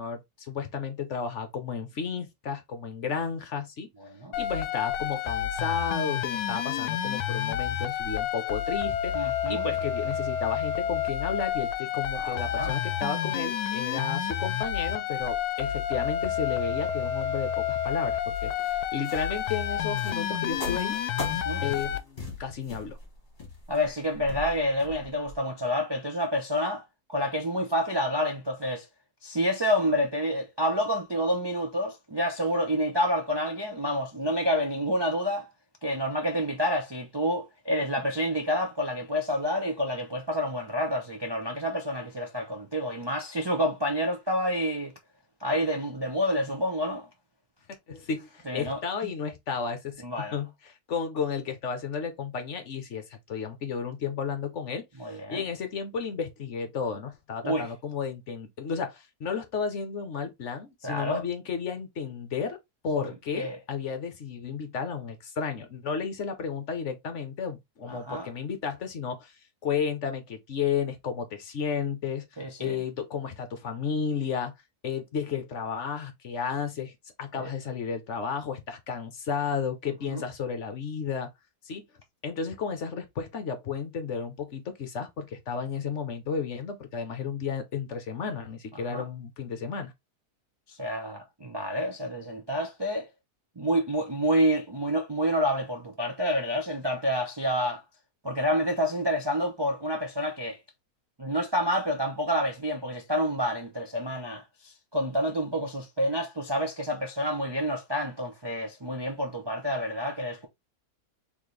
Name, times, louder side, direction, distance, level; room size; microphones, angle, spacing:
voice 1, 0.0-3.9 4.4-9.1 9.5-21.0 21.6-23.0 47.9-62.6 62.8-69.4 69.6-74.5 74.8-81.3 81.6-81.8 82.2-89.9, left 6 dB, 55° left, 1.0 m, -33 dB
voice 2, 4.0-4.3 9.1-9.7 12.1-12.7 21.3-21.7 23.7-26.8 27.1-28.9 29.2-35.5 35.8-44.9 45.4-47.1 48.5-48.8 50.0-50.4 55.0-55.4 57.4-57.7 60.8-61.2 62.9-63.6 67.9-68.3 72.4-72.8 77.4-77.5 80.1-80.2 88.9-89.0 90.7-93.1 93.6-97.8 98.2-100.6 101.2-110.5, equal, 30° right, 0.4 m, -28 dB
sound 1, 4.3-22.0, left 10 dB, 80° left, 1.1 m, -30 dB
sound 2, 18.3-25.4, left 2 dB, 30° left, 2.0 m, -40 dB
4.2 x 3.3 x 3.2 m
omnidirectional pair, 1.6 m